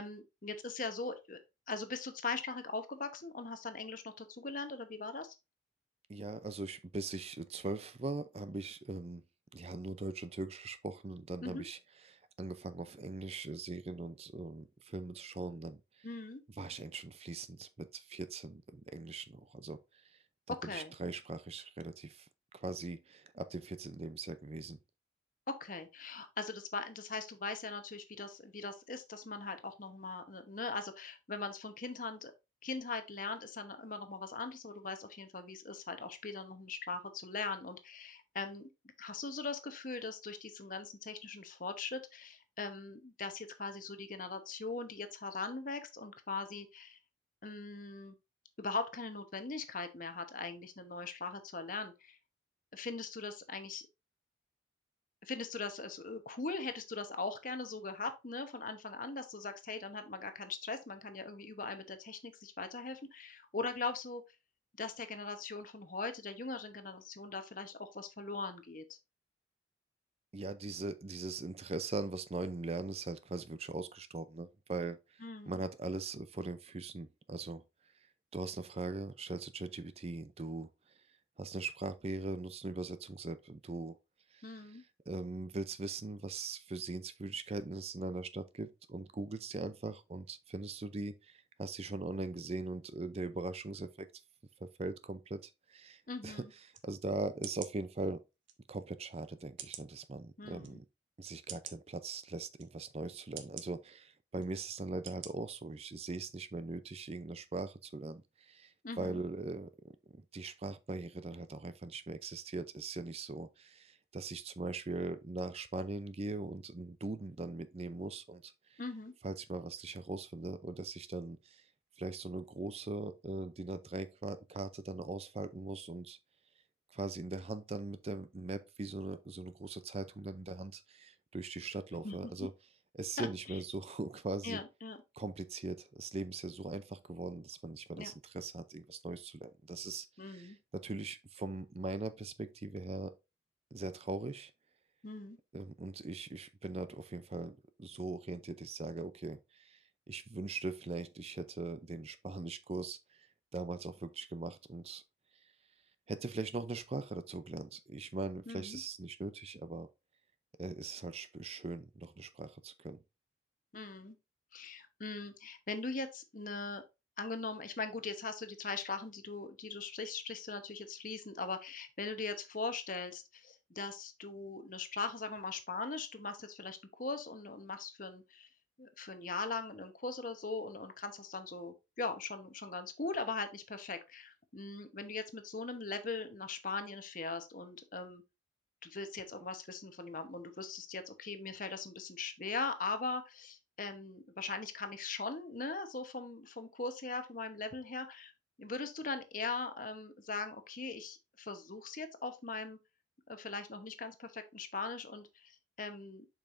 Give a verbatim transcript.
Ähm, jetzt ist ja so, äh also bist du zweisprachig aufgewachsen und hast dann Englisch noch dazugelernt oder wie war das? Ja, also ich bis ich, äh, zwölf war, habe ich, ähm, ja, nur Deutsch und Türkisch gesprochen und dann habe Mhm. ich angefangen, auf Englisch, äh, Serien und, ähm, Filme zu schauen. Dann Mhm. war ich eigentlich schon fließend mit vierzehn im Englischen auch. Also, da bin ich Okay. dreisprachig relativ quasi ab dem vierzehnten Lebensjahr gewesen. Okay. Also das war das heißt, du weißt ja natürlich, wie das wie das ist, dass man halt auch noch mal, ne ne also, wenn man's von Kindheit Kindheit lernt, ist dann immer noch mal was anderes, aber du weißt auf jeden Fall, wie es ist, halt auch später noch 'ne Sprache zu lernen. Und, ähm, hast du so das Gefühl, dass durch diesen ganzen technischen Fortschritt, ähm, dass jetzt quasi so die Generation, die jetzt heranwächst und quasi, hm, überhaupt keine Notwendigkeit mehr hat, eigentlich 'ne neue Sprache zu erlernen. Findest du das eigentlich findest du das as äh, cool? Hättest du das auch gerne so gehabt, ne, von Anfang an, dass du sagst: „Hey, dann hat man gar keinen Stress, man kann ja irgendwie überall mit der Technik sich weiterhelfen?“ Oder glaubst du, dass der Generation von heute, der jüngeren Generation, da vielleicht auch was verloren geht? Ja, diese dieses Interesse an was Neuem im Lernen ist halt quasi wirklich ausgestorben, ne? Weil Mhm. man hat alles, äh, vor den Füßen. Also, du hast 'ne Frage, stellst du ChatGPT, du hast 'ne Sprachbarriere, nutzt 'ne Übersetzungs-App. Du, Mhm. ähm, willst wissen, was für Sehenswürdigkeiten es in deiner Stadt gibt und googelst die einfach und findest du die, hast die schon online gesehen und, äh, der Überraschungseffekt v verfällt komplett. Mhm. Also, da ist auf jeden Fall komplett schade, denke ich, ne, dass man, Mhm. ähm, sich gar keinen Platz lässt, irgendwas Neues zu lernen. Also, bei mir ist es dann leider halt auch so. Ich sehe es nicht mehr nötig, irgend 'ne Sprache zu lernen, weil, Mhm. äh, die Sprachbarriere dann halt auch einfach nicht mehr existiert. Ist ja nicht so, dass ich zum Beispiel nach Spanien gehe und 'n Duden dann mitnehmen muss und Mhm. falls ich mal was nicht herausfinde und dass ich dann vielleicht so 'ne große, äh, DIN A drei Qua Karte dann ausfalten muss und quasi in der Hand dann mit der Map wie so 'ne so 'ne große Zeitung dann in der Hand durch die Stadt laufe. Also, es ist ja nicht mehr so quasi Ja, ja. kompliziert. Das Leben ist ja so einfach geworden, dass man nicht mehr das Ja. Interesse hat, irgendwas Neues zu lernen. Das ist Mhm. natürlich von meiner Perspektive her sehr traurig. Mhm. Ähm, und ich ich bin halt auf jeden Fall so orientiert, ich sage: „Okay, ich wünschte vielleicht, ich hätte den Spanischkurs damals auch wirklich gemacht und hätte vielleicht noch 'ne Sprache dazu gelernt.“ Ich meine, vielleicht ist Mhm. es nicht nötig, aber, äh, es ist halt sp schön, noch 'ne Sprache zu können. Mhm. Hm, wenn du jetzt 'ne angenommen ich meine, gut, jetzt hast du die drei Sprachen, die du die du sprichst, sprichst du natürlich jetzt fließend, aber wenn du dir jetzt vorstellst, dass du 'ne Sprache, sagen wir mal Spanisch du machst jetzt vielleicht 'n Kurs und und machst für 'n für 'n Jahr lang 'nen Kurs oder so und und kannst das dann so, ja, schon schon ganz gut, aber halt nicht perfekt. Hm, wenn du jetzt mit so 'nem Level nach Spanien fährst und, ähm, du willst jetzt irgendwas wissen von jemandem und du wüsstest jetzt: „Okay, mir fällt das 'n bisschen schwer, aber, ähm, wahrscheinlich kann ich's schon, ne, so vom vom Kurs her, von meinem Level her.“ Würdest du dann eher, ähm, sagen: „Okay, ich versuche es jetzt auf meinem, äh, vielleicht noch nicht ganz perfekten Spanisch und, ähm“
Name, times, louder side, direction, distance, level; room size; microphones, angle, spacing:
voice 1, 0.0-1.4 1.7-5.3 11.4-11.7 16.0-16.4 20.5-20.9 25.5-32.3 32.6-38.7 39.0-47.0 47.4-48.1 48.6-52.2 52.7-53.8 55.2-64.2 64.8-69.0 75.2-75.6 84.4-84.8 96.1-96.5 100.4-100.8 108.8-109.2 118.8-119.1 132.0-132.5 133.2-133.6 134.4-135.0 138.0-138.1 140.2-140.6 145.0-145.4 158.5-158.8 163.7-164.2 164.5-166.8 167.2-178.5 178.8-188.2 188.8-198.3 198.6-202.8 203.3-206.3, left 4 dB, 45° left, 0.9 m, -40 dB
voice 2, 6.1-9.2 9.5-11.8 12.0-16.1 16.6-19.8 20.7-22.3 22.5-24.8 70.3-77.6 78.3-80.7 81.4-84.0 84.3-84.8 85.1-94.1 94.6-96.4 96.8-98.2 98.7-100.8 101.2-109.7 110.2-118.8 119.2-121.6 122.0-126.2 126.9-132.5 132.9-134.6 135.2-143.1 143.7-144.5 145.5-149.8 150.1-153.3 153.5-155.0 156.1-159.9 160.6-163.0, right 3 dB, 30° right, 0.4 m, -41 dB
sound 1, 96.7-96.9 97.4-97.7 98.5-98.6 99.6-99.9 100.6-100.7 101.5-101.8 102.6-102.7 103.4-103.7 104.4-104.5 105.1-105.3 105.7-105.8, right 10 dB, 90° right, 1.1 m, -45 dB
7.3 x 5.4 x 2.5 m
head